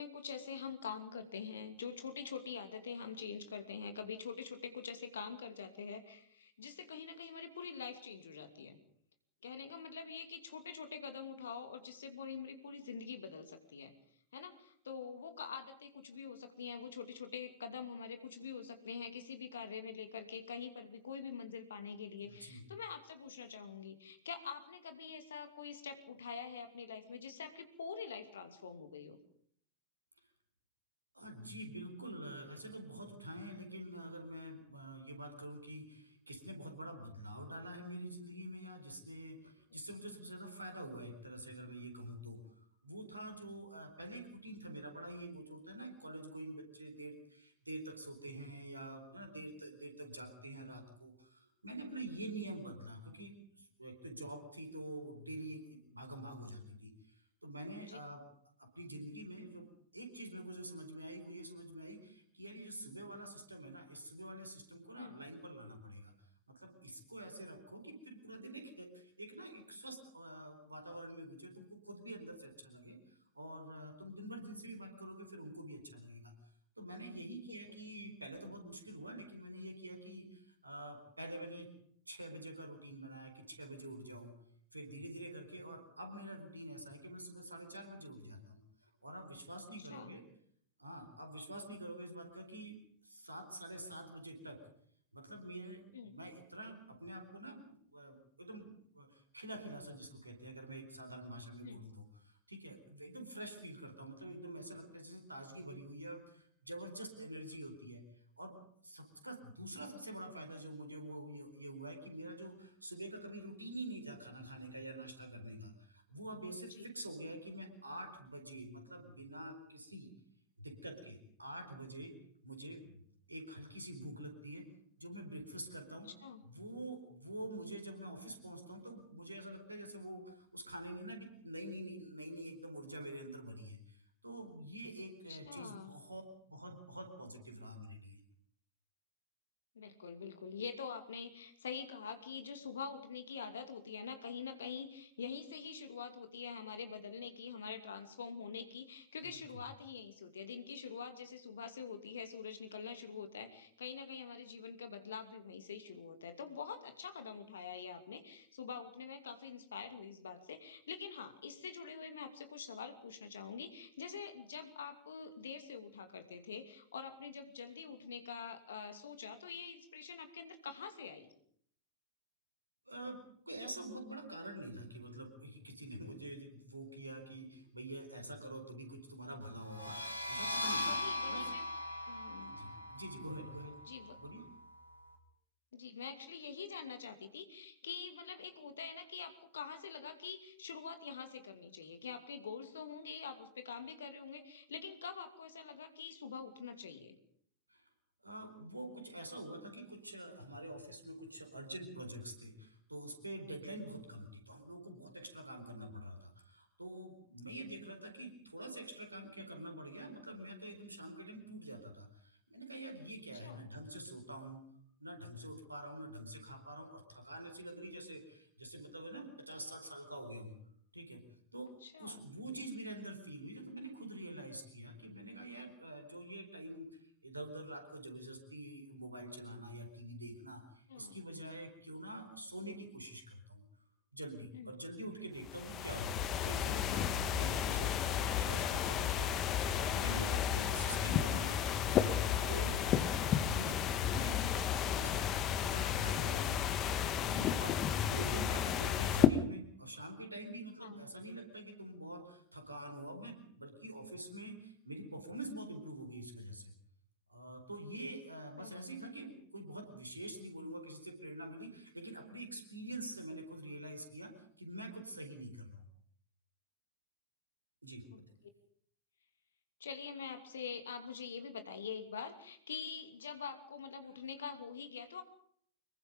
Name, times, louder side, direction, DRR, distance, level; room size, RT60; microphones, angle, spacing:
voice 1, 0.0-8.8 9.4-13.9 14.3-29.2 57.8-58.0 65.0-65.2 77.5-77.6 89.8-90.2 95.9-96.1 101.6-101.8 116.7-116.9 126.1-126.4 135.3-135.9 139.7-171.3 180.6-181.6 182.1-182.5 183.9-184.2 185.7-197.1 213.4-213.7 221.8-222.3 230.9-231.2 234.5-234.8 247.9-248.4 250.8-251.0 258.6-258.8 268.1-268.2 269.8-275.2, left 6 dB, 65° left, 9 dB, 2.6 m, -45 dB
voice 2, 22.2-22.6 31.1-42.4 42.8-56.9 57.4-58.3 58.6-59.7 59.9-66.1 66.5-73.0 73.3-76.3 76.8-81.7 82.1-84.4 84.7-88.6 89.0-90.2 90.8-94.6 95.1-108.0 108.4-108.6 108.8-120.1 120.6-122.2 122.4-123.0 123.3-124.7 125.0-126.1 126.4-134.0 134.2-136.2 136.5-138.2 149.2-149.6 172.9-181.5 182.4-183.8 184.2-184.5 197.7-197.8 198.2-214.7 215.0-220.5 220.9-221.2 221.5-226.9 227.2-233.6 234.1-241.6 242.5-242.8 243.4-243.8 244.1-244.5 244.9-247.8 248.1-256.7 257.3-265.9 267.8-268.2, right 1 dB, 80° right, 7 dB, 4.5 m, -47 dB
sound 1, 179.6-185.1, left 2 dB, 85° left, 2.7 m, -40 dB
sound 2, 235.4-249.3, left 9 dB, 35° left, 1.8 m, -32 dB
25.5 x 22.0 x 5.4 m, 0.62 s
figure-of-eight pair, 90°, 0 cm